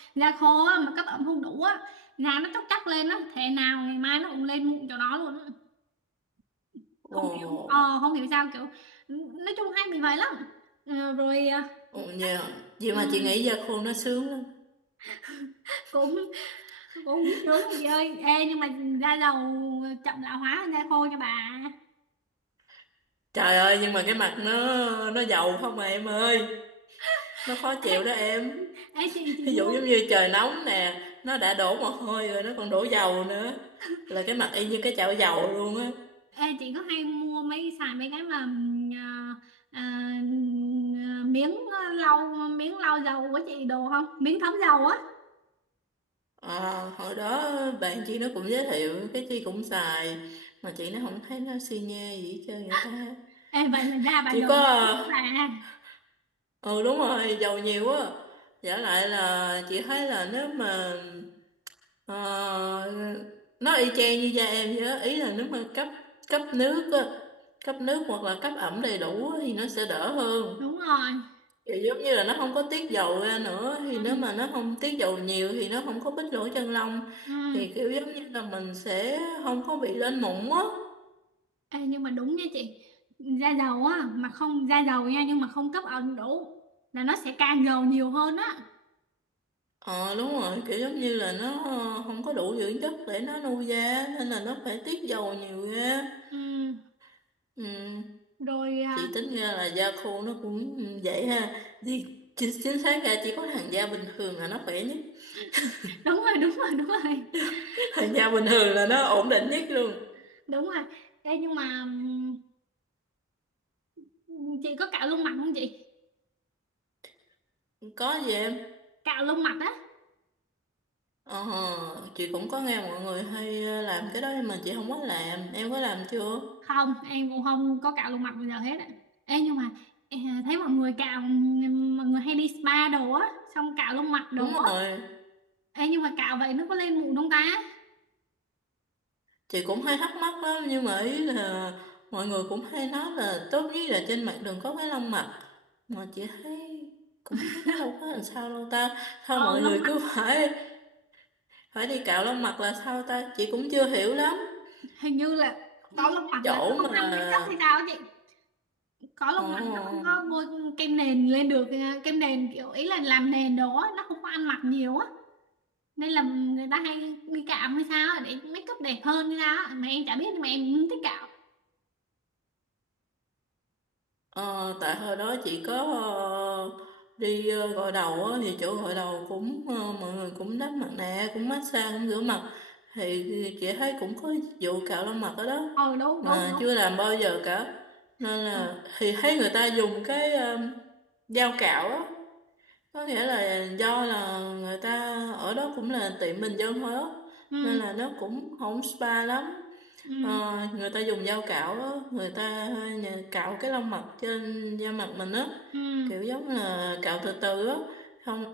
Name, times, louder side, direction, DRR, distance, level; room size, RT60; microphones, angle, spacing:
voice 1, 0.0-5.5 7.1-10.5 10.9-12.3 12.9-13.3 15.0-21.7 27.0-28.0 28.6-29.8 33.8-34.3 36.4-39.4 39.7-45.0 52.7-52.9 53.5-54.6 55.1-55.6 70.6-71.3 73.9-74.2 77.3-77.7 81.7-82.7 83.2-86.5 86.9-88.6 96.3-96.8 98.4-99.1 105.3-108.1 110.5-112.4 114.3-115.7 119.0-119.8 126.7-129.0 129.3-129.8 130.1-134.7 135.7-137.8 147.3-147.9 149.3-149.9 155.0-155.6 155.9-158.1 159.2-165.1 166.0-171.3 185.8-186.6 188.5-188.7 197.5-197.8 200.0-200.5 205.7-206.2, right 4 dB, 80° right, 9 dB, 1.0 m, -27 dB
voice 2, 7.1-7.7 11.9-14.5 16.9-17.6 22.7-22.8 23.3-26.5 26.9-27.0 27.5-28.6 29.0-36.0 46.4-53.2 53.7-55.1 56.6-58.2 58.6-61.3 62.1-63.3 63.6-65.9 66.3-67.1 67.6-70.6 71.7-80.7 89.8-96.5 97.6-98.1 99.0-106.0 107.3-110.0 117.8-118.6 121.3-126.5 134.4-135.0 139.5-145.3 145.9-146.9 147.3-150.7 151.7-154.5 156.0-156.1 156.4-157.5 159.4-160.1 174.4-185.7 186.2-187.7 188.2-190.8 191.3-192.1 192.9-199.6 200.0-205.8 206.1-208.5, right 2 dB, 20° right, 7 dB, 2.6 m, -29 dB
27.5 x 20.0 x 8.2 m, 0.97 s
head